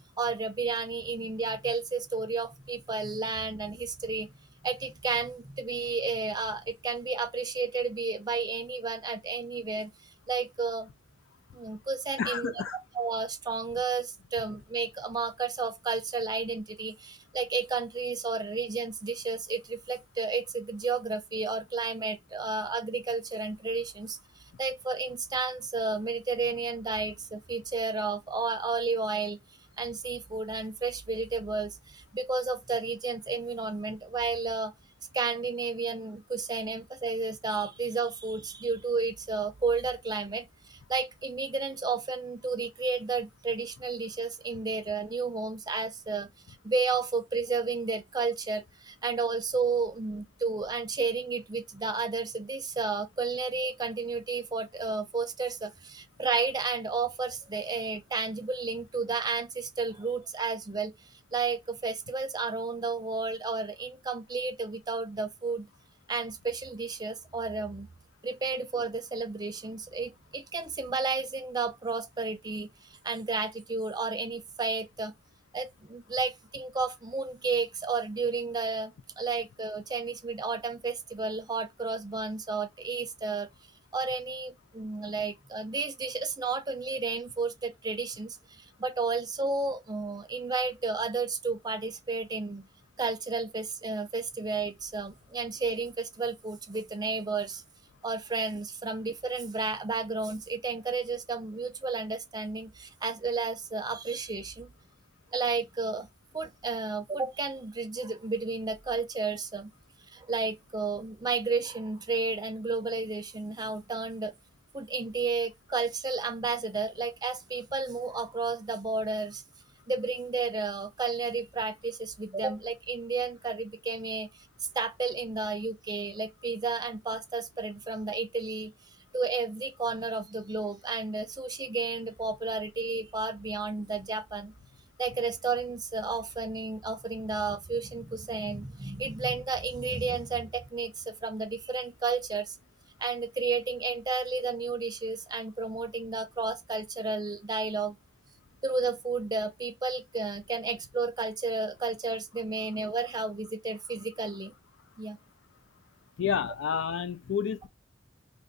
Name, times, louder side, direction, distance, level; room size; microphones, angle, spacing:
voice 1, 0.2-4.3 4.6-10.9 11.5-12.5 12.9-24.2 24.6-29.4 29.8-34.7 35.1-65.7 66.1-67.9 68.2-75.1 75.5-83.5 83.9-92.7 93.0-97.6 98.0-104.7 105.3-106.1 106.3-109.7 110.1-114.3 114.7-119.4 119.9-124.3 124.8-128.7 129.1-134.5 135.0-142.6 143.0-148.0 148.6-154.5 155.0-155.2, right 4 dB, 20° right, 0.5 m, -32 dB
voice 2, 12.2-12.8 156.2-157.7, left 7 dB, 85° left, 0.4 m, -30 dB
2.6 x 2.5 x 3.9 m
head